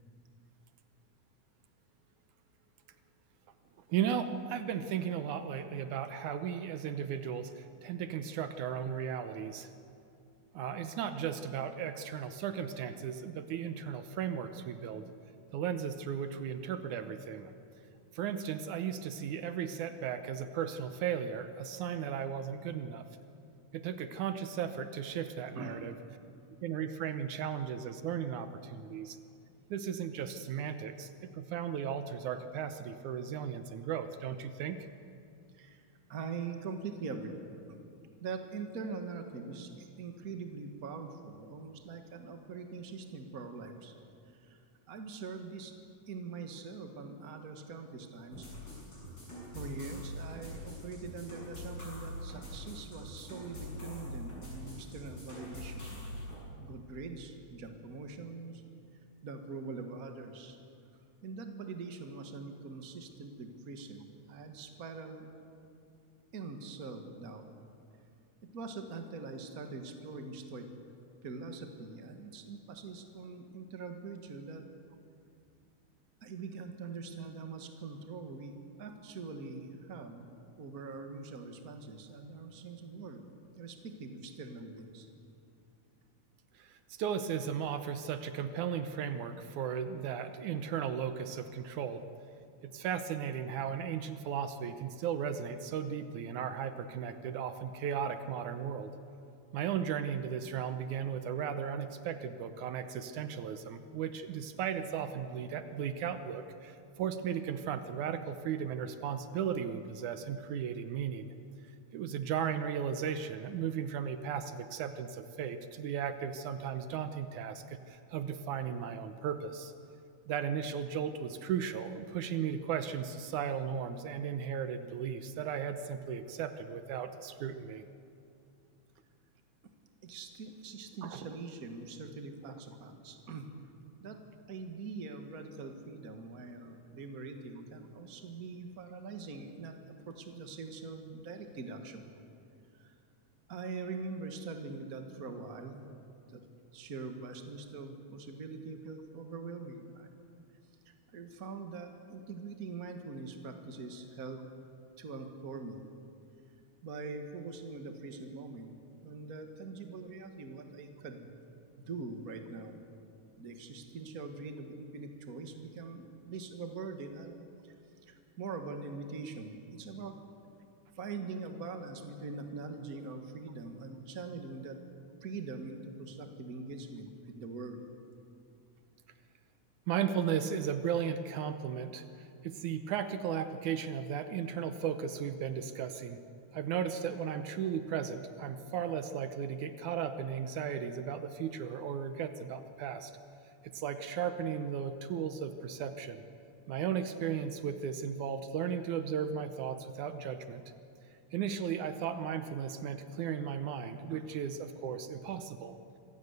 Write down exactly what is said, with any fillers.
You know, I've been thinking a lot lately about how we as individuals tend to construct our own realities. Uh, it's not just about external circumstances, but the internal frameworks we build, the lenses through which we interpret everything. For instance, I used to see every setback as a personal failure, a sign that I wasn't good enough. It took a conscious effort to shift that narrative, in reframing challenges as learning opportunities. This isn't just semantics, it profoundly alters our capacity for resilience and growth, don't you think? I completely agree. That internal narrative is incredibly powerful, almost like an operating system for our lives. I've observed this in myself and others countless times. For years, I operated under the assumption that success was solely dependent on external validation, good grades, job promotions, the approval of others. When that validation wasn't consistently present, I'd spiral in self-doubt. It wasn't until I started exploring Stoic philosophy and its emphasis on internal virtue that I began to understand how much control we actually have over our emotional responses and our sense of worth, irrespective of external events. Stoicism offers such a compelling framework for that internal locus of control. It's fascinating how an ancient philosophy can still resonate so deeply in our hyper-connected, often chaotic modern world. My own journey into this realm began with a rather unexpected book on existentialism, which, despite its often bleak outlook, forced me to confront the radical freedom and responsibility we possess in creating meaning. It was a jarring realization, moving from a passive acceptance of fate to the active, sometimes daunting task of defining my own purpose. That initial jolt was crucial, pushing me to question societal norms and inherited beliefs that I had simply accepted without scrutiny. Existentialism certainly facts upons. That idea of radical freedom, while liberating, can also be paralyzing if not approached with a sense of directed action. I remember struggling with that for a while. That sheer vastness of possibility felt overwhelming. I found that integrating mindfulness practices helped to anchor me by focusing on the present moment, on the tangible reality of what I can do right now. The existential dread of infinite choice become less of a burden and more of an invitation. It's about finding a balance between acknowledging our freedom and channeling that freedom into constructive engagement with the world. Mindfulness is a brilliant complement. It's the practical application of that internal focus we've been discussing. I've noticed that when I'm truly present, I'm far less likely to get caught up in anxieties about the future or regrets about the past. It's like sharpening the tools of perception. My own experience with this involved learning to observe my thoughts without judgment. Initially, I thought mindfulness meant clearing my mind, which is, of course, impossible.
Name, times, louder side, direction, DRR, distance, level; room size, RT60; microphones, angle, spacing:
voice 1, 3.9-9.7 10.5-15.1 15.5-17.5 18.1-23.1 23.7-25.9 26.6-29.2 29.7-31.1 31.4-34.8 86.6-92.0 92.6-98.9 99.5-111.3 111.9-119.7 120.3-127.9 131.0-131.2 179.9-182.1 182.4-186.2 186.5-193.1 193.6-196.2 196.7-200.6 201.3-205.8, right 8 dB, 75° right, 10 dB, 2.3 m, -36 dB
voice 2, 36.1-37.4 38.2-43.9 44.4-44.6 44.9-45.7 46.1-48.5 49.5-56.2 56.6-58.6 59.2-60.6 61.2-65.3 66.3-67.4 68.5-70.7 71.2-74.6 76.2-80.3 80.6-83.2 83.6-85.1 130.0-133.5 134.0-134.2 134.5-142.1 142.8-142.9 143.5-145.8 146.3-146.4 146.7-150.1 150.8-154.4 155.0-155.8 156.8-158.7 159.0-161.3 161.8-162.8 163.4-167.4 167.6-167.7 168.1-170.2 171.0-174.8 175.2-177.8 204.1-204.2, right 4 dB, 35° right, 5 dB, 1.6 m, -43 dB
sound 1, 48.3-56.4, left 1 dB, 35° left, 7.9 m, -44 dB
25.5 x 16.5 x 8.1 m, 2.5 s
omnidirectional pair, 3.6 m